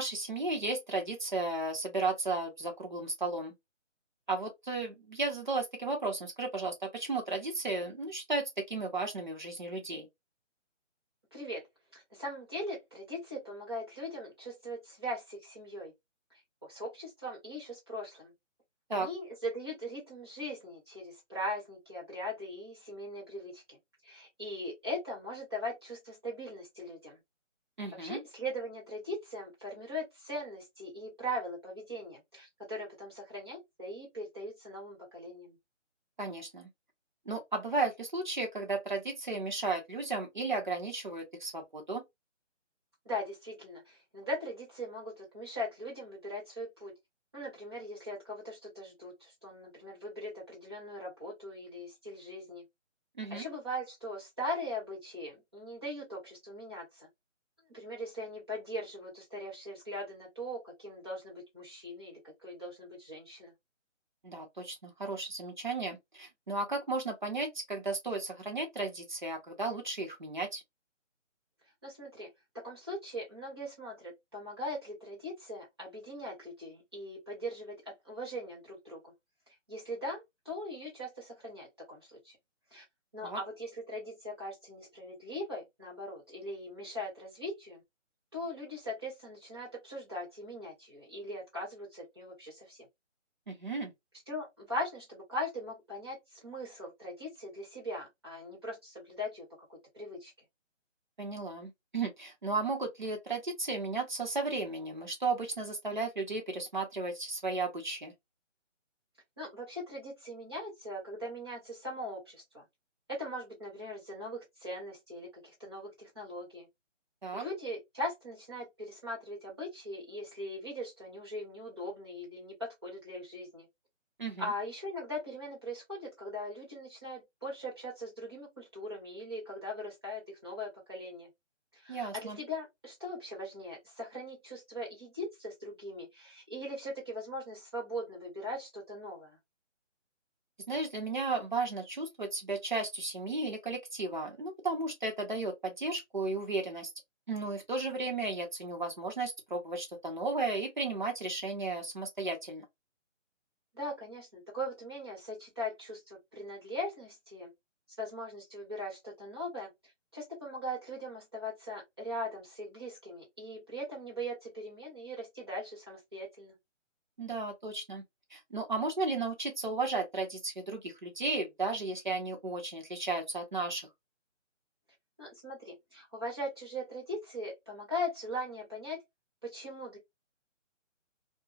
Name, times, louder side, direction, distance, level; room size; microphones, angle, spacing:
voice 1, 0.0-3.5 4.3-10.1 18.9-19.1 27.8-28.2 36.2-36.7 37.3-42.0 53.2-53.4 64.2-70.6 83.2-83.4 93.5-93.9 101.2-108.1 117.2-117.4 124.2-124.5 131.9-132.4 140.7-146.9 147.3-152.6 167.2-168.0 168.3-173.9, right 3 dB, 40° right, 0.8 m, -34 dB
voice 2, 11.3-11.6 12.1-15.9 16.6-18.3 18.9-23.8 24.0-27.2 28.0-35.6 43.0-46.9 47.3-52.6 53.3-57.1 57.7-63.5 71.8-72.3 72.5-77.8 78.0-79.1 79.7-82.3 82.7-82.8 83.1-87.8 88.3-92.8 94.3-100.3 109.4-112.6 113.1-116.7 117.3-123.7 124.4-131.3 131.8-139.4 153.7-157.5 158.0-159.7 160.1-166.5 175.2-179.0 179.4-180.0, equal, 20° right, 1.1 m, -40 dB
2.9 x 2.2 x 2.3 m
hypercardioid pair, 175°, 37 cm